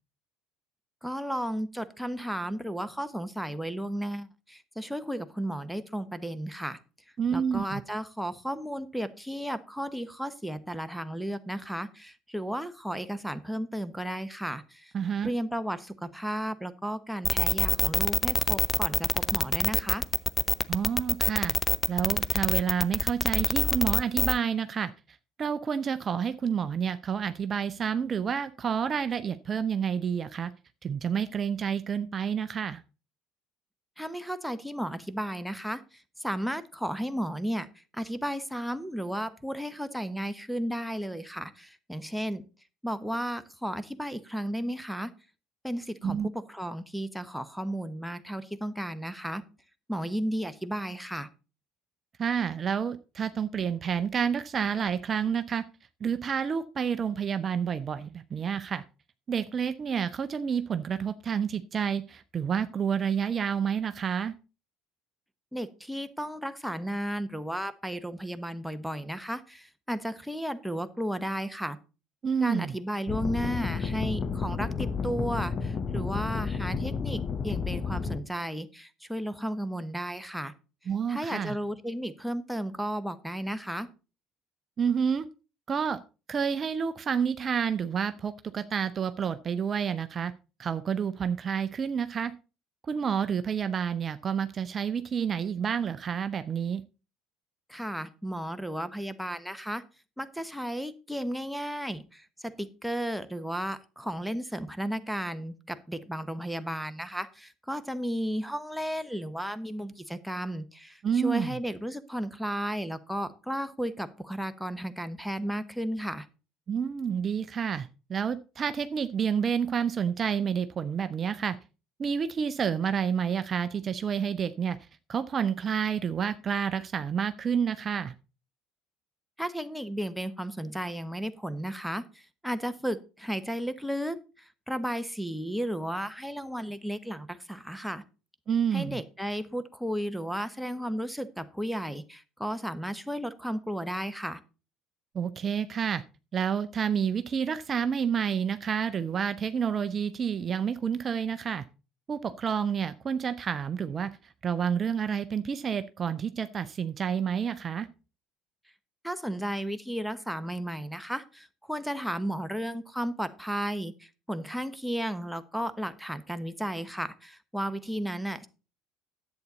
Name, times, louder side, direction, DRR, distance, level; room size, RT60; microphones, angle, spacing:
voice 1, 1.0-6.8 7.3-14.9 15.2-20.0 34.0-42.4 42.8-45.1 45.6-49.4 49.9-51.3 65.5-71.8 72.4-80.5 81.1-83.9 97.7-99.8 100.2-116.3 129.4-138.0 138.7-144.4 159.0-168.5, equal, ahead, 11 dB, 1.1 m, -34 dB
voice 2, 7.2-7.8 14.9-15.3 20.7-21.5 21.9-30.5 30.8-32.8 46.0-46.3 52.2-55.6 56.0-58.8 59.3-64.3 72.2-72.7 80.9-81.6 84.8-85.3 85.7-86.0 86.3-90.3 90.6-92.3 92.9-96.8 111.0-111.6 116.7-121.6 122.0-124.8 125.1-128.1 138.5-139.0 145.1-146.0 146.3-151.6 152.1-157.9, right 7 dB, 40° right, 12 dB, 0.5 m, -29 dB
sound 1, 17.2-24.4, left 3 dB, 20° left, 0.6 m, -25 dB
sound 2, 73.1-78.2, left 5 dB, 40° left, 0.9 m, -31 dB
10.5 x 8.2 x 4.0 m, 0.33 s
hypercardioid pair, 60°, 0 cm